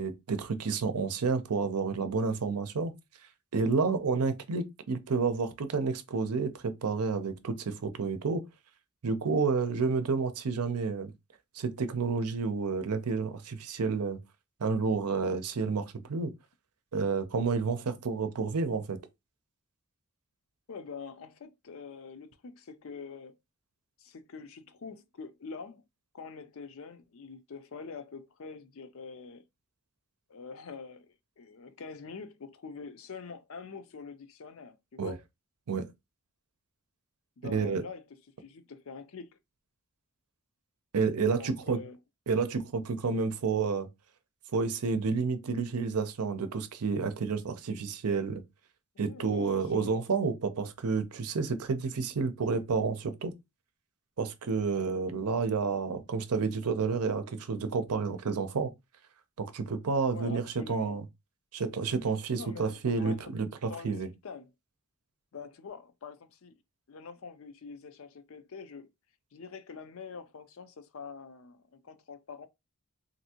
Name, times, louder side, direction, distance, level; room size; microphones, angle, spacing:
voice 1, 0.0-2.9 3.5-8.4 9.0-11.1 11.5-14.2 14.6-16.3 16.9-19.0 35.0-35.1 35.7-35.9 37.4-37.8 40.9-41.8 42.3-43.9 44.5-48.4 49.0-53.3 54.2-58.7 59.4-61.0 61.5-64.1, right 4 dB, 85° right, 0.6 m, -30 dB
voice 2, 20.7-23.4 24.0-25.8 26.1-29.4 30.3-35.2 37.4-38.0 38.4-39.4 41.3-42.0 43.1-43.2 49.0-50.0 60.1-61.0 62.4-63.4 63.7-64.5 65.3-66.6 66.9-68.9 69.3-72.5, left 5 dB, 60° left, 0.5 m, -45 dB
3.4 x 2.6 x 2.8 m
head